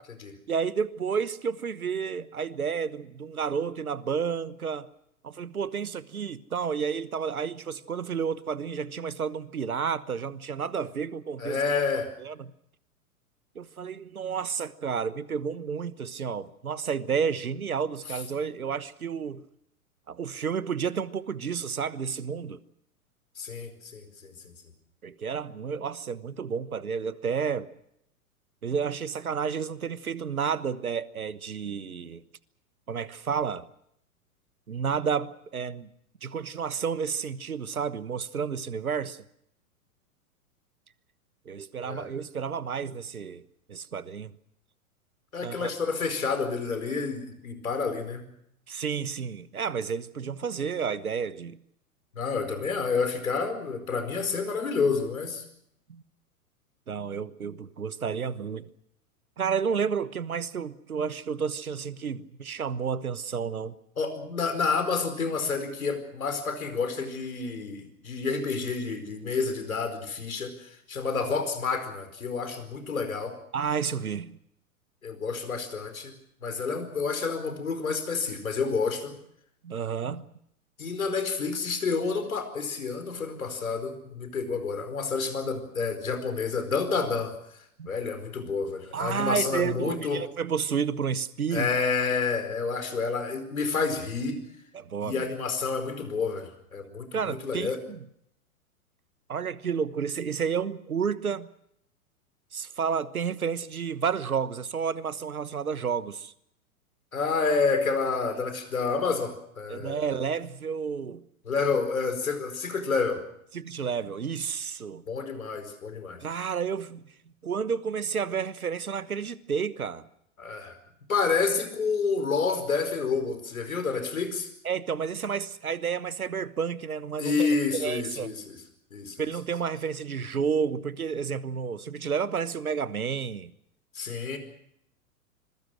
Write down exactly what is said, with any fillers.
Entendi. E aí depois que eu fui ver a ideia de, de um garoto ir na banca, eu falei, pô, tem isso aqui e tal. E aí ele tava. Aí, tipo assim, quando eu fui ler outro quadrinho, já tinha uma história de um pirata, já não tinha nada a ver com o contexto que eu tava É. vendo. Eu falei, nossa, cara, me pegou muito, assim, ó. Nossa, a ideia é genial dos caras. Eu, eu acho que o, o filme podia ter um pouco disso, sabe? Desse mundo. Sim, sim, sim, sim, sim. Porque era muito. Nossa, é muito bom o quadrinho. Até. Eu achei sacanagem eles não terem feito nada de, é, de. Como é que fala? Nada é, de continuação nesse sentido, sabe? Mostrando esse universo. Eu esperava, eu É. esperava mais nesse, nesse quadrinho. É aquela Ah, história fechada deles ali e, e para ali, né? sim, sim. É, mas eles podiam fazer a ideia de. Não, eu também, eu ia ficar, pra mim ia ser maravilhoso, mas Não, eu, eu gostaria muito. Cara, eu não lembro o que mais que eu, que eu acho que eu tô assistindo assim que me chamou a atenção, não. ó, na, na Amazon tem uma série que é mais pra quem gosta de, de R P G, de, de mesa, de dado, de ficha, chamada Vox Machina, que eu acho muito legal. Ah, isso eu vi. Eu gosto bastante, mas ela é um- eu acho ela um público mais específico, mas eu gosto. Aham. E na Netflix estreou ano, pa- esse ano, ou foi no passado, me pegou agora, uma série chamada é, japonesa Dandadan. Velho, é muito boa, velho. A Ah, a animação é ideia do menino que muito. foi possuído por um espírito. É, eu acho ela. Me faz rir. É boa E a mesmo. animação é muito boa, velho. É muito, Cara, muito legal. tem. Olha que loucura. Esse, esse aí é um curta. Fala, tem referência de vários jogos. É só animação relacionada a jogos. Ah, é aquela da, Net- da Amazon? É, né? É, Level. Level, é, Se- Secret Level. Secret Level. Isso. Bom demais, bom demais. Cara, eu. Quando eu comecei a ver a referência, eu não acreditei, cara. Parece com Love, Death and Robots. Você já viu da Netflix? É, então, mas esse é mais. A ideia é mais cyberpunk, né? Não, mas não tem Isso, isso, referência. isso, isso. Tipo, Isso, ele não isso, tem uma isso. referência de jogo. Porque, exemplo, no Secret Level aparece o Mega Man. Sim.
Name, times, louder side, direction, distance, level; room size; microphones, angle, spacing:
voice 1, 0.5-4.9 5.2-11.6 12.2-12.5 13.5-19.4 20.1-22.6 25.0-27.7 28.6-32.2 32.9-33.7 34.7-35.9 36.2-39.2 41.4-43.4 43.7-44.3 45.4-45.7 48.7-51.6 55.9-56.0 56.9-58.7 59.4-63.8 73.5-74.4 79.6-80.3 87.8-87.9 88.9-91.7 94.7-95.3 97.1-98.0 99.3-101.5 102.5-106.3 109.7-111.2 113.5-115.0 116.2-117.0 117.4-120.0 124.6-127.5 127.8-128.3 129.2-133.5, right 6 dB, 75° right, 1.3 m, -31 dB
voice 2, 11.4-12.1 23.4-24.5 41.8-42.1 45.3-48.3 52.1-55.4 64.0-73.3 75.0-76.1 76.4-79.2 80.8-87.3 87.8-90.2 91.5-94.4 95.0-97.8 107.1-110.2 111.5-113.2 115.1-116.2 120.4-120.8 121.1-124.5 127.2-128.6 128.9-129.2 133.9-134.4, left 4 dB, 70° left, 4.9 m, -29 dB
26.0 x 21.5 x 6.3 m
figure-of-eight pair, 105°, 44 cm